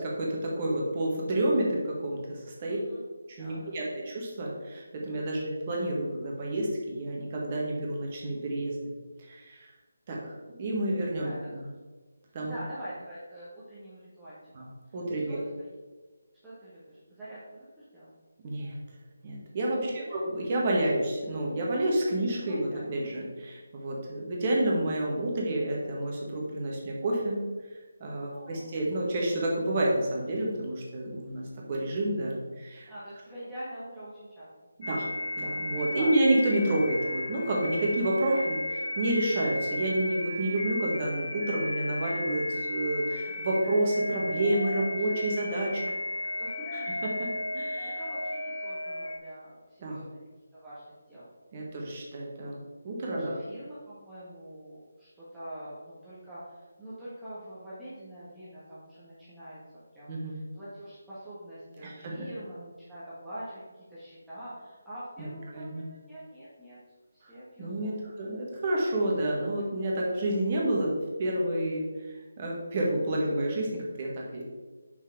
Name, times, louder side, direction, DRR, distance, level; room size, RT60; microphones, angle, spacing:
voice 1, 0.0-2.8 3.3-8.8 9.2-9.7 10.1-10.3 10.6-11.7 12.3-12.6 14.5-14.6 14.9-15.4 18.4-18.8 19.2-27.4 28.0-31.4 31.7-32.9 34.9-35.1 35.4-38.6 39.0-45.8 46.7-48.0 49.8-50.0 51.5-53.4 60.1-60.3 61.8-62.1 65.2-65.3 65.5-65.8 67.6-70.9 71.2-74.4, right 1 dB, 30° right, -2 dB, 1.5 m, -29 dB
voice 2, 2.7-3.1 3.4-4.0 11.2-11.7 12.4-14.7 15.1-15.7 16.4-18.1 19.7-20.2 22.4-22.9 23.5-23.6 28.3-28.7 31.4-31.5 32.9-34.5 35.9-36.1 38.0-38.5 45.0-45.8 46.4-46.9 47.8-50.2 50.5-50.8 51.1-51.3 53.1-59.6 59.9-66.8 67.1-68.2 70.2-70.4, right 1 dB, 5° right, -13 dB, 1.4 m, -45 dB
sound 1, 34.8-49.2, left 1 dB, 65° left, 1.2 m, -34 dB
5.7 x 4.5 x 4.8 m, 1.3 s
figure-of-eight pair, 155°, 0 cm